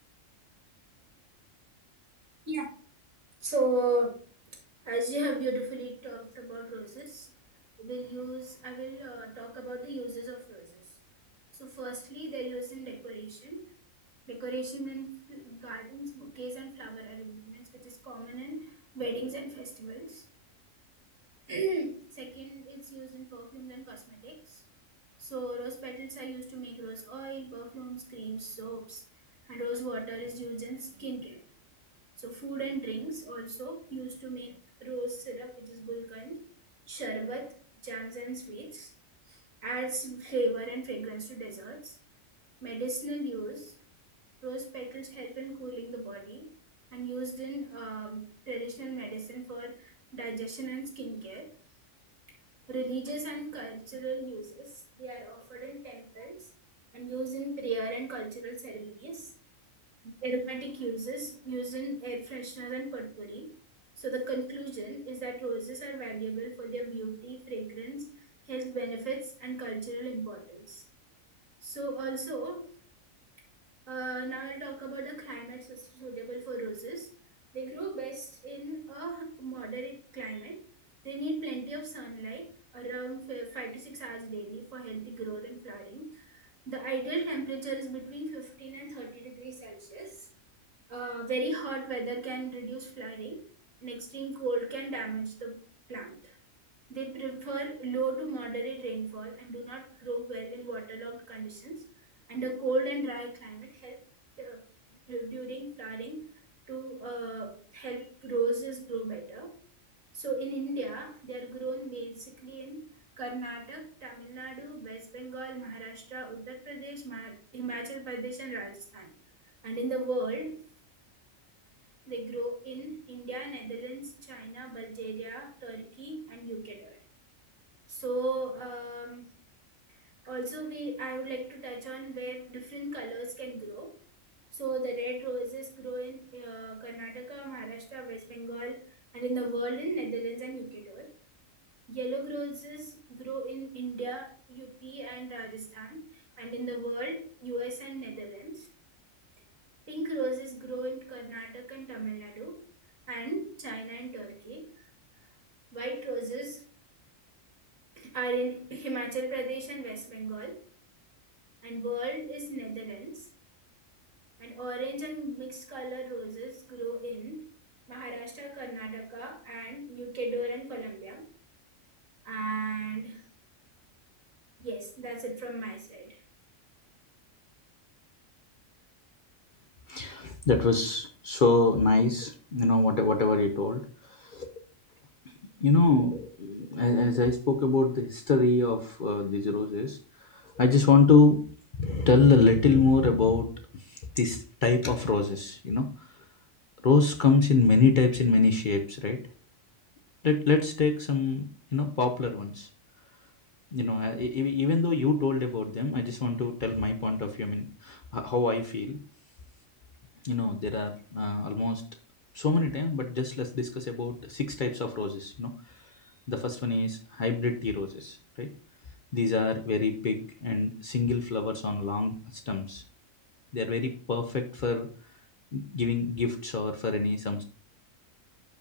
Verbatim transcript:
Yeah. So, as you have beautifully talked about roses, we'll use. I will uh, talk about the uses of roses. So, firstly, they're used in decoration. Decoration in gardens, bouquets, and flower arrangements, which is common in weddings and festivals. Second, it's used in perfumes and cosmetics. So, rose petals are used to make rose oil, perfumes, creams, soaps, and rose water is used in skincare. So food and drinks also used to make rose syrup, which is gulkand, sharbat, jams and sweets, adds flavor and fragrance to desserts. Medicinal use, rose petals help in cooling the body and used in um, traditional medicine for digestion and skincare. Religious and cultural uses, they are offered in temples and used in prayer and cultural ceremonies. Aromatic uses used in air fresheners and potpourri. So the conclusion is that roses are valuable for their beauty, fragrance, health benefits, and cultural importance. So also, uh, now I'll talk about the climate sus- suitable for roses. They grow best in a moderate climate. They need plenty of sunlight, around fi- five to six hours daily for healthy growth and flowering. The ideal temperature is between fifteen and thirty degrees Celsius. Uh, very hot weather can reduce flowering, and extreme cold can damage the plant. They prefer low to moderate rainfall and do not grow well in waterlogged conditions. And a cold and dry climate help uh, during flowering to uh, help roses grow better. So in India, they are grown basically in Karnataka, Tamil Nadu, West Bengal, Maharashtra, Uttar Pradesh, Mah- Himachal Pradesh, and Rajasthan. And in the world, they grow in India, Netherlands, China, Bulgaria, Turkey, and U K. So, um, also we I would like to touch on where different colors can grow. So the red roses grow in uh, Karnataka, Maharashtra, West Bengal, and in the world in Netherlands and U K. Yellow roses grow in India, U P, and Rajasthan, and in the world, U S and Netherlands. Pink roses grow in Karnataka and Tamil Nadu, and China and Turkey. White roses are in Himachal Pradesh and West Bengal, and world is Netherlands. And orange and mixed color roses grow in Maharashtra, Karnataka, and U K and Colombia. And yes, that's it from my side. That was so nice, you know, whatever, whatever you told. You know, as, as I spoke about the history of uh, these roses, I just want to tell a little more about this type of roses. You know, rose comes in many types, in many shapes, right? Let, let's take some, you know, popular ones. You know, I- e- even though you told about them, I just want to tell my point of view. I mean, h- how I feel. You know, there are uh, almost so many times, but just let's discuss about six types of roses. You know, the first one is hybrid tea roses, right? These are very big and single flowers on long stems. They are very perfect for giving gifts or for any some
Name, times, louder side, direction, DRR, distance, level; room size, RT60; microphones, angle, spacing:
voice 1, 3.4-4.1 4.8-7.3 7.8-10.8 11.6-13.7 14.3-20.2 21.5-24.6 25.2-29.0 29.5-31.4 32.2-34.5 34.8-36.4 36.9-37.5 37.8-38.9 39.3-42.0 42.6-43.7 44.4-46.5 46.9-51.5 52.3-52.4 52.7-56.5 56.9-59.3 60.0-63.5 64.0-68.1 68.5-70.8 71.6-72.7 73.9-77.1 77.5-80.6 81.0-90.3 90.9-93.4 93.8-95.6 95.9-96.4 96.9-101.9 102.3-104.0 104.4-104.6 105.1-106.3 106.7-109.5 110.1-112.9 113.2-119.1 119.6-120.6 122.1-127.0 127.9-129.3 130.2-133.9 134.5-141.1 141.9-148.7 149.9-152.6 153.1-154.9 155.7-156.6 158.0-160.6 161.6-163.3 164.4-167.5 167.9-171.3 172.2-173.2 174.6-176.2, right 2 dB, 75° right, 1 dB, 2.4 m, -37 dB
voice 2, 179.9-184.5 185.3-191.4 191.8-193.5 193.7-196.1 196.8-199.2 200.2-201.4 201.7-202.7 203.7-209.0 210.2-211.8 212.3-216.0 216.3-218.5 219.1-222.8 223.5-224.9 225.5-227.4, left 3 dB, 50° left, 6 dB, 0.7 m, -25 dB
11.5 x 5.1 x 2.7 m, 0.42 s
omnidirectional pair, 1.4 m